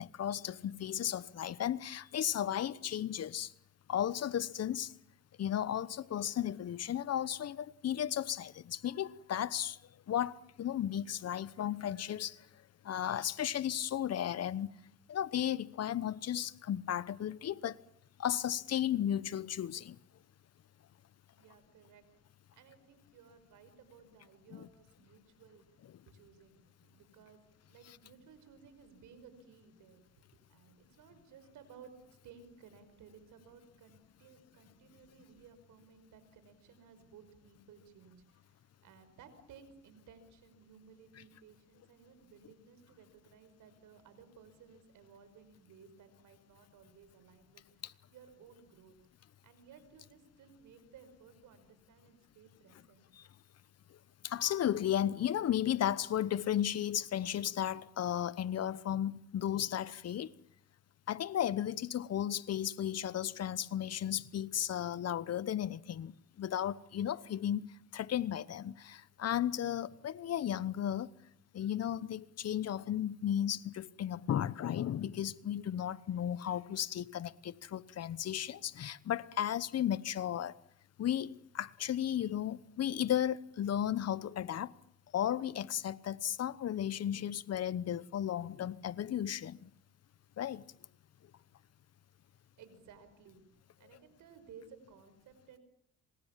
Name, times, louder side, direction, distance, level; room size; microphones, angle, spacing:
voice 1, 0.0-3.5 3.9-4.9 5.4-9.8 10.1-12.5 12.8-14.7 15.1-17.8 18.2-20.0 24.5-24.7 47.8-47.9 53.2-53.3 54.2-60.3 61.1-67.7 67.9-71.1 71.5-80.6 81.0-84.7 85.1-89.7 90.4-90.6, left 10 dB, 55° left, 1.0 m, -34 dB
voice 2, 21.4-22.0 22.5-25.6 26.1-30.0 30.5-32.0 32.2-47.8 48.1-49.0 49.4-53.0 92.6-93.4 93.8-95.6, right 6 dB, 85° right, 5.6 m, -58 dB
27.0 x 26.5 x 7.4 m
cardioid pair, 90°, 30 cm